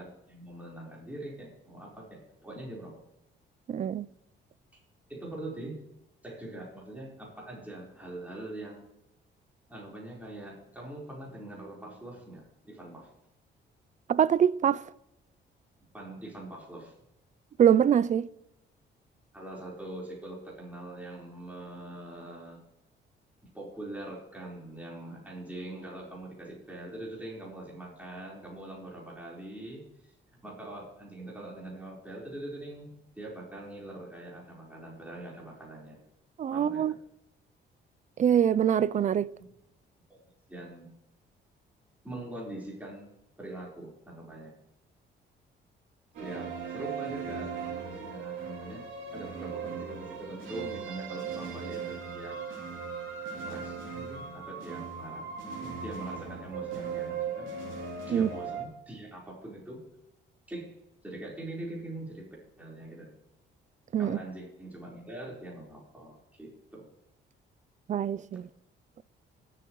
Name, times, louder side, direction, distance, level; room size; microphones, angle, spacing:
voice 1, 0.0-3.0 5.1-5.8 6.2-8.9 9.7-13.1 15.9-17.0 19.3-22.6 23.5-30.1 30.4-36.0 36.5-37.0 40.1-40.2 40.5-40.9 42.0-43.1 43.4-44.6 46.2-48.9 49.1-52.4 53.4-57.5 58.1-59.8 60.5-60.7 61.0-63.1 64.0-66.8, right 1 dB, 5° right, 4.2 m, -43 dB
voice 2, 3.7-4.1 14.1-14.8 17.6-18.3 36.4-36.9 38.2-39.4 58.1-58.3 63.9-64.2 67.9-68.4, right 9 dB, 40° right, 0.4 m, -24 dB
sound 1, 46.1-58.6, right 6 dB, 80° right, 3.0 m, -38 dB
20.5 x 7.8 x 3.1 m
cardioid pair, 90°, 20 cm